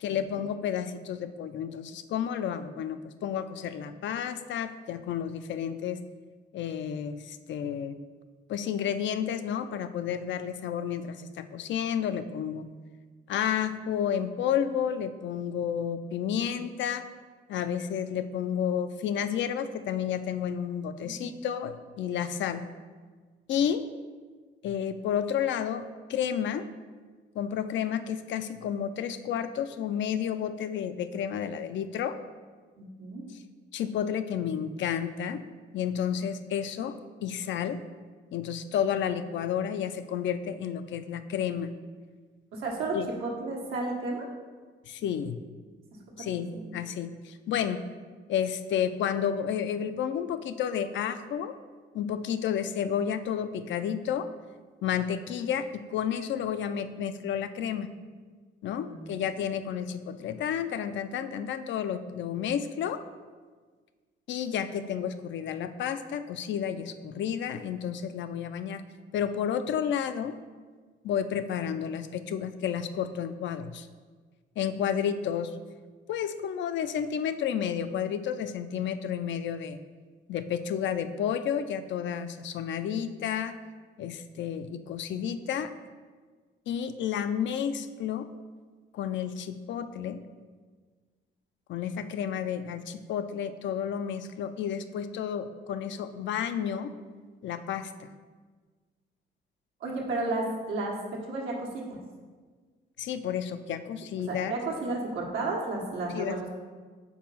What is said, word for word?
que le pongo pedacitos de pollo. Entonces, ¿cómo lo hago? Bueno, pues pongo a cocer la pasta, ya con los diferentes eh, este, pues ingredientes, ¿no? Para poder darle sabor mientras está cociendo. Le pongo ajo en polvo, le pongo pimienta, a veces le pongo finas hierbas, que también ya tengo en un botecito, y la sal. Y eh, por otro lado, crema. Compro crema que es casi como tres cuartos o medio bote de, de crema de la de litro. Uh-huh. Chipotle que me encanta. Y entonces eso y sal. Y entonces todo a la licuadora ya se convierte en lo que es la crema. O sea, ¿solo sí. chipotle, sal y crema? Sí, sí, así. Bueno, este, cuando eh, le pongo un poquito de ajo, un poquito de cebolla, todo picadito, mantequilla, y con eso luego ya me mezclo la crema, ¿no? Que ya tiene con el chipotle, tan, tan, tan, tan, tan, tan, todo lo, lo mezclo, y ya que tengo escurrida la pasta, cocida y escurrida, entonces la voy a bañar. Pero por otro lado, voy preparando las pechugas, que las corto en cuadros, en cuadritos, pues como de centímetro y medio, cuadritos de centímetro y medio de, de pechuga de pollo, ya toda sazonadita, Este, y cocidita, y la mezclo con el chipotle, con esa crema de al chipotle, todo lo mezclo, y después todo con eso baño la pasta. Oye, pero las, las pechugas ya cocidas. Sí, por eso, ya cocidas. O sea, ya cocidas y cortadas las, las cocidas.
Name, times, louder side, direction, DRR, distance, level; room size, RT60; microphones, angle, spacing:
voice 1, 0.0-6.0 6.5-8.0 8.5-12.7 13.3-17.0 17.5-22.6 23.5-23.8 24.6-26.7 27.3-32.1 33.3-33.4 33.7-35.4 35.7-36.9 37.2-37.8 38.3-41.7 42.9-43.1 44.9-45.4 46.2-47.8 48.3-51.5 51.9-54.3 54.8-57.9 58.6-63.0 64.3-68.8 69.1-70.3 71.0-73.9 74.6-75.5 76.1-79.8 80.3-83.5 84.0-85.7 86.7-88.3 88.9-90.2 91.7-96.9 97.4-98.1 103.0-104.5 106.1-106.5, left 8 dB, 70° left, 10 dB, 0.4 m, -31 dB
voice 2, 21.0-21.5 32.8-33.2 42.5-42.9 43.2-44.3 46.2-46.7 58.8-59.2 74.8-74.9 99.8-102.0 104.3-106.5, right 2 dB, 90° right, -2 dB, 1.3 m, -33 dB
4.8 x 4.0 x 5.5 m, 1.5 s
cardioid pair, 90°, 20 cm